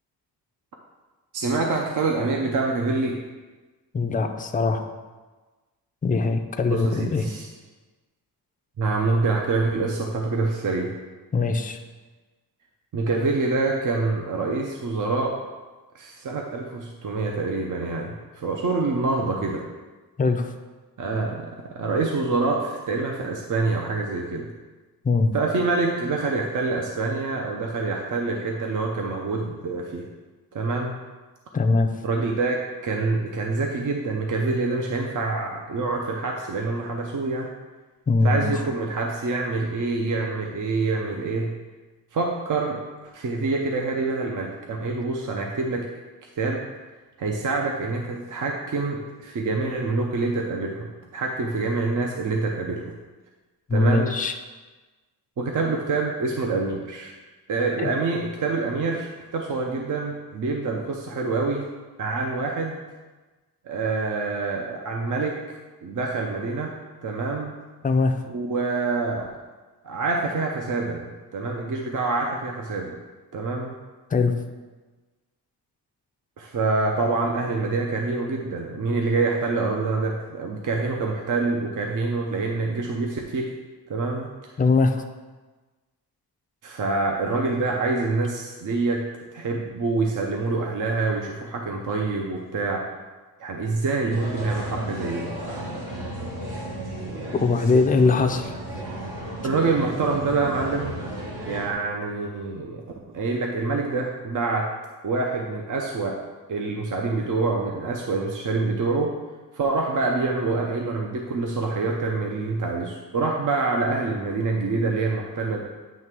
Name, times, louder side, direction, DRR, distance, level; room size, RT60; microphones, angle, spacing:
voice 1, 1.3-3.2 6.7-7.5 8.8-10.9 12.9-15.4 15.9-19.6 21.0-24.5 25.3-30.1 30.5-31.0 32.0-37.5 38.2-41.5 42.1-42.8 43.1-45.9 46.2-46.6 47.2-52.9 53.7-54.1 55.4-57.1 57.5-61.7 62.0-62.8 63.6-65.4 65.8-66.7 67.0-67.5 68.3-69.3 69.8-71.1 71.3-73.0 73.3-73.7 76.4-83.5 83.9-84.3 86.6-89.0 89.3-92.8 93.4-95.3 98.2-98.3 99.4-100.9 101.5-102.8 103.1-104.7 105.0-106.2 106.5-109.1 109.5-115.7, right 3 dB, 50° right, 1 dB, 0.7 m, -26 dB
voice 2, 3.9-4.9 6.0-7.3 11.3-11.8 20.2-20.5 25.0-25.3 31.5-31.9 38.1-38.5 53.7-54.3 57.8-57.9 67.8-68.2 74.1-74.3 84.6-85.0 97.4-98.5, left 3 dB, 20° left, 5 dB, 0.5 m, -21 dB
sound 1, 94.1-101.7, right 1 dB, 70° right, 1.7 m, -34 dB
9.3 x 3.3 x 6.0 m, 1.3 s
wide cardioid pair, 160°, 41 cm